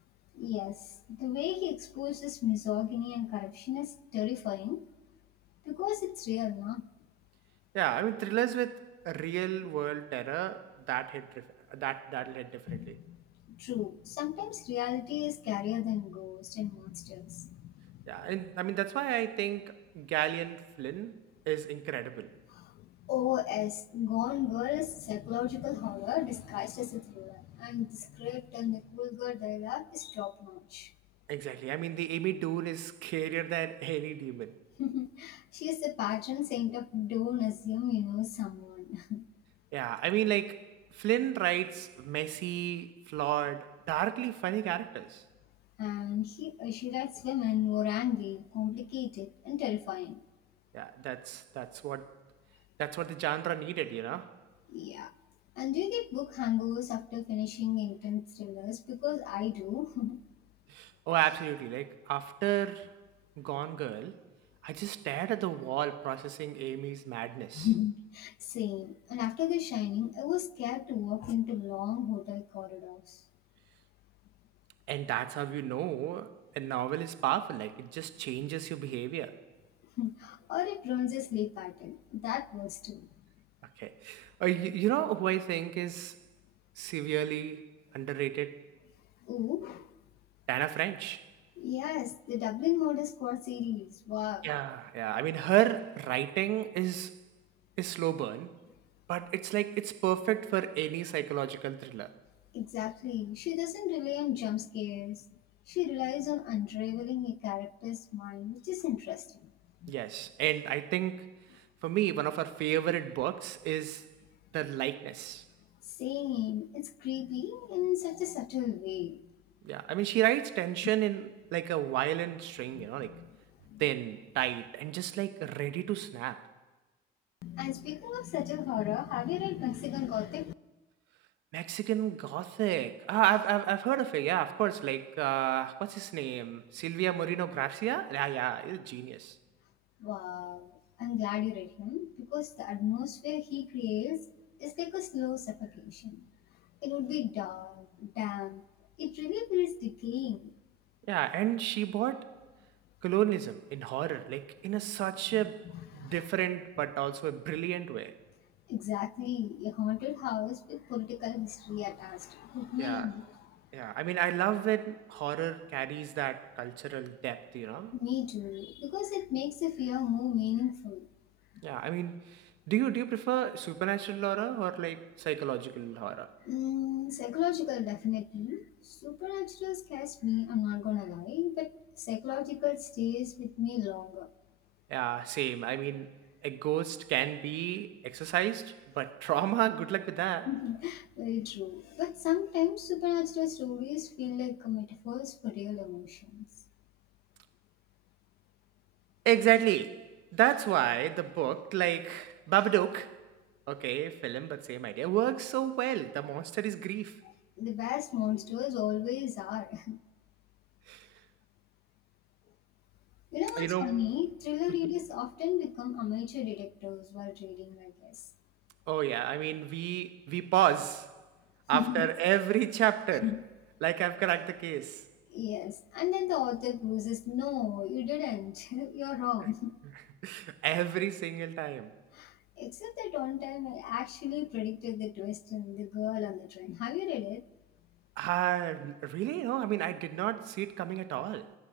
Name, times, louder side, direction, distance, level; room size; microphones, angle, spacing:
voice 1, 0.3-0.8 1.1-4.8 5.7-6.9 12.7-13.2 13.5-18.1 22.5-30.9 34.8-39.2 45.8-50.2 54.7-55.1 55.6-60.2 67.5-73.2 80.0-83.1 89.2-89.9 91.6-94.5 102.5-105.2 105.7-109.5 109.8-109.9 116.0-119.2 122.7-123.3 123.7-123.8 127.4-130.5 140.0-140.7 141.0-144.2 144.6-146.2 146.8-148.6 149.0-150.5 155.3-155.4 155.9-156.3 158.7-163.6 167.9-171.1 176.4-181.7 182.0-184.3 190.5-196.5 207.6-210.0 213.3-218.2 221.7-222.1 223.2-223.4 225.3-229.8 232.1-237.4, left 13 dB, 70° left, 0.6 m, -34 dB
voice 2, 7.7-12.9 18.1-21.2 21.5-22.3 31.3-34.5 39.7-40.7 40.9-45.2 50.7-52.1 52.8-54.3 60.7-62.9 63.4-64.2 64.6-67.7 74.9-79.4 83.8-86.2 86.8-88.6 90.5-91.3 94.4-97.1 97.8-98.6 99.1-102.1 109.9-111.3 111.8-114.1 114.5-115.4 119.6-123.2 123.8-126.5 131.5-139.4 151.1-152.3 153.0-158.2 162.8-163.1 163.7-167.9 171.6-176.3 184.9-186.1 186.4-190.5 199.2-200.0 200.3-203.2 203.7-207.2 210.9-211.1 213.6-213.9 218.9-221.1 221.7-223.3 223.8-225.0 230.2-231.9 238.2-241.5, right 14 dB, 90° right, 1.0 m, -32 dB
23.0 x 22.0 x 6.3 m
cardioid pair, 110°, 17 cm